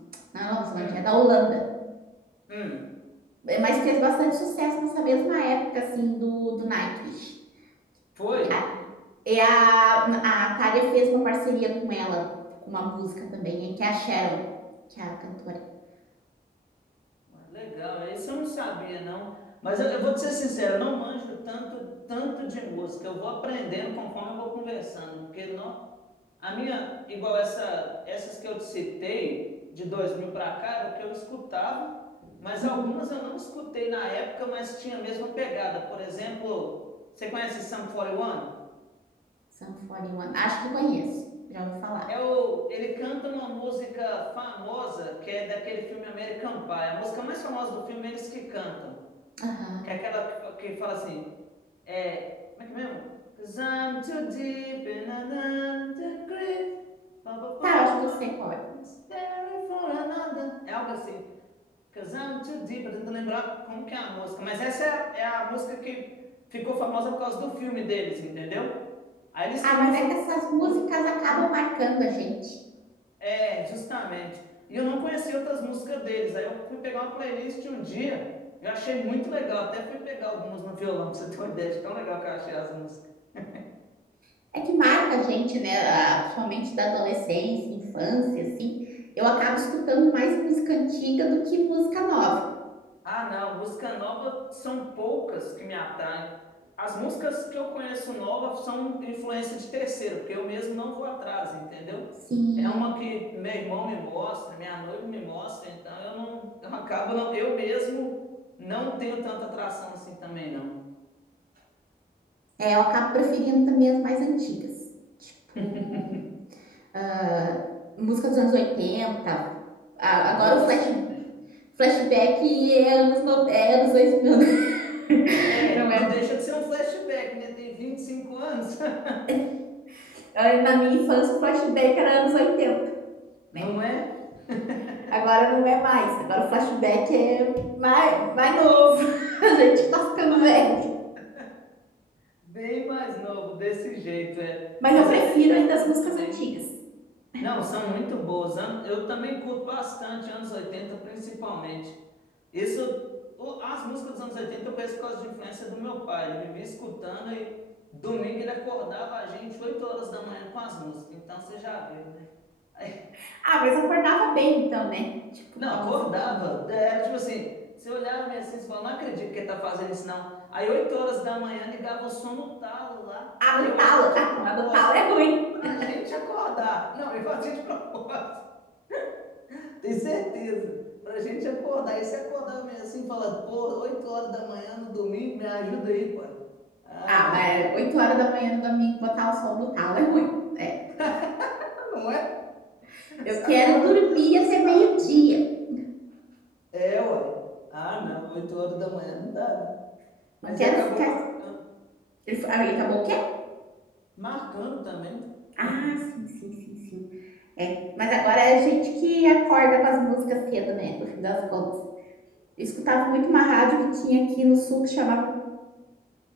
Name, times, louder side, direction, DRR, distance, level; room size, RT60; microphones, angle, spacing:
voice 1, 0.3-1.6 3.4-7.3 8.5-8.6 9.3-12.3 12.7-14.4 15.0-15.6 32.6-32.9 39.6-41.1 41.5-42.1 49.4-49.8 57.6-57.9 58.2-58.6 69.6-72.6 84.5-88.8 89.2-92.4 102.3-102.8 112.6-114.6 115.2-115.3 115.6-116.1 116.9-117.6 118.0-119.5 120.0-121.0 121.8-126.1 129.3-129.4 129.9-132.8 133.5-133.7 135.1-140.7 144.8-146.6 147.3-147.4 163.2-165.1 165.7-165.9 173.4-175.9 187.1-190.8 192.9-195.4 195.7-195.8 200.4-201.1 202.3-203.3 205.6-207.1 207.6-211.7 212.6-215.3, right 1 dB, 60° right, 1 dB, 0.4 m, -22 dB
voice 2, 2.5-2.8 8.2-8.5 17.3-19.3 19.6-25.8 26.4-29.4 29.7-31.9 32.4-36.7 37.2-38.5 42.1-49.0 49.8-51.2 51.9-52.2 52.6-53.0 53.4-56.7 57.2-58.2 58.7-58.8 59.1-61.2 61.9-66.0 66.5-68.7 69.3-70.2 70.6-70.8 71.0-71.5 73.2-74.3 74.7-78.2 78.6-83.0 83.3-83.6 93.0-96.3 96.8-102.0 102.6-108.1 108.6-110.7 115.5-116.2 120.3-120.7 121.0-121.3 125.5-129.2 133.5-134.1 134.3-135.1 140.3-140.5 141.2-141.5 142.5-144.6 144.9-145.4 145.8-146.4 147.4-151.9 152.5-153.0 153.4-157.5 157.9-162.2 162.7-163.0 165.6-167.5 167.8-173.3 173.6-173.9 174.3-174.8 175.6-178.3 178.9-179.1 179.5-180.7 181.0-186.3 186.8-187.4 187.7-187.8 191.0-192.3 193.2-193.9 194.3-194.9 196.7-197.3 197.7-199.8 200.4-201.5 204.2-205.2, left 1 dB, 65° left, -2 dB, 0.5 m, -31 dB
2.8 x 2.0 x 2.2 m, 1.1 s
wide cardioid pair, 50°, 17 cm